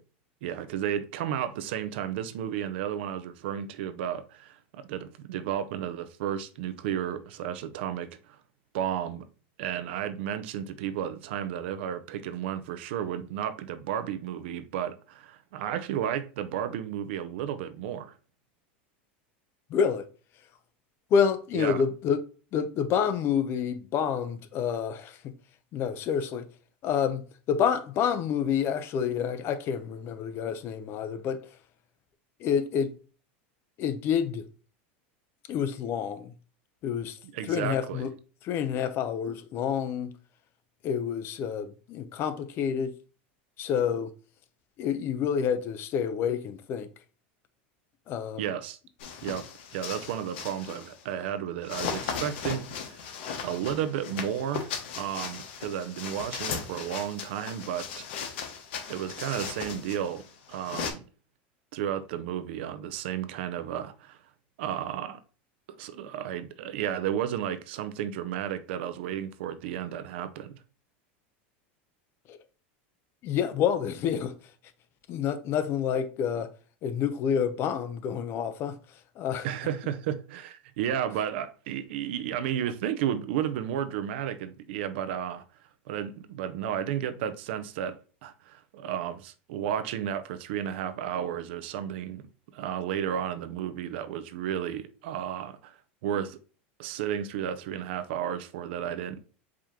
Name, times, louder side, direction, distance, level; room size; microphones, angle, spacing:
voice 1, 0.4-8.4 8.7-9.2 9.6-18.1 21.5-21.8 37.3-38.0 48.4-48.8 49.2-49.4 49.7-53.0 53.4-58.0 58.9-61.0 61.7-64.2 64.6-65.2 65.7-70.6 79.4-85.4 85.9-92.3 92.5-95.8 96.0-96.4 96.8-99.2, right 10 dB, 75° right, 0.6 m, -33 dB
voice 2, 19.7-20.1 21.1-22.2 22.5-25.3 25.7-26.5 26.8-31.4 32.4-32.9 33.8-34.4 35.5-36.3 36.8-37.2 37.5-38.1 38.4-40.1 40.8-42.9 43.6-44.1 44.8-46.9 48.1-48.5 72.3-72.4 73.2-74.3 75.1-76.5 76.8-78.8 79.2-79.5, left 7 dB, 40° left, 0.6 m, -28 dB
sound 1, 49.0-51.0 51.6-60.9, left 7 dB, 75° left, 1.1 m, -37 dB
4.8 x 2.8 x 3.7 m
supercardioid pair, 135°, 6 cm